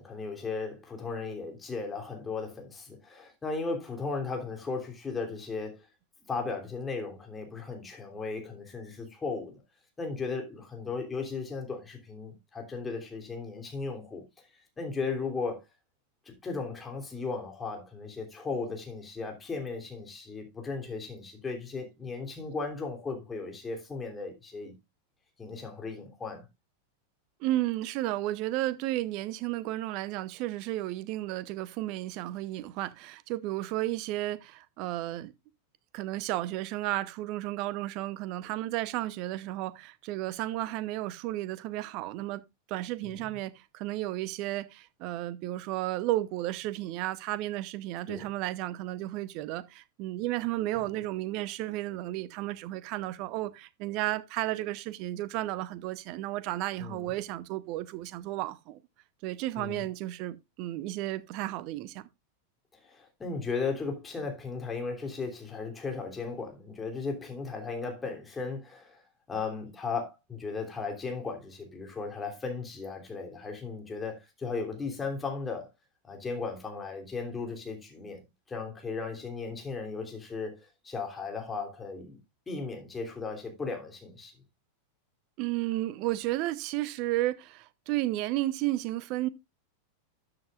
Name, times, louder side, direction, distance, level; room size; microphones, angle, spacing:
voice 1, 0.0-5.9 6.3-9.6 10.0-14.2 14.8-15.6 16.3-24.7 25.4-26.4 43.1-43.2 48.1-48.3 56.8-57.1 59.6-59.8 62.8-69.0 69.3-75.7 76.0-78.2 78.5-82.2 82.5-84.3, left 4 dB, 15° left, 3.1 m, -36 dB
voice 2, 27.4-35.3 35.9-42.4 42.7-58.8 59.2-62.0 85.4-89.3, right 16 dB, 40° right, 0.8 m, -33 dB
12.5 x 7.9 x 2.4 m
figure-of-eight pair, 90°, 0 cm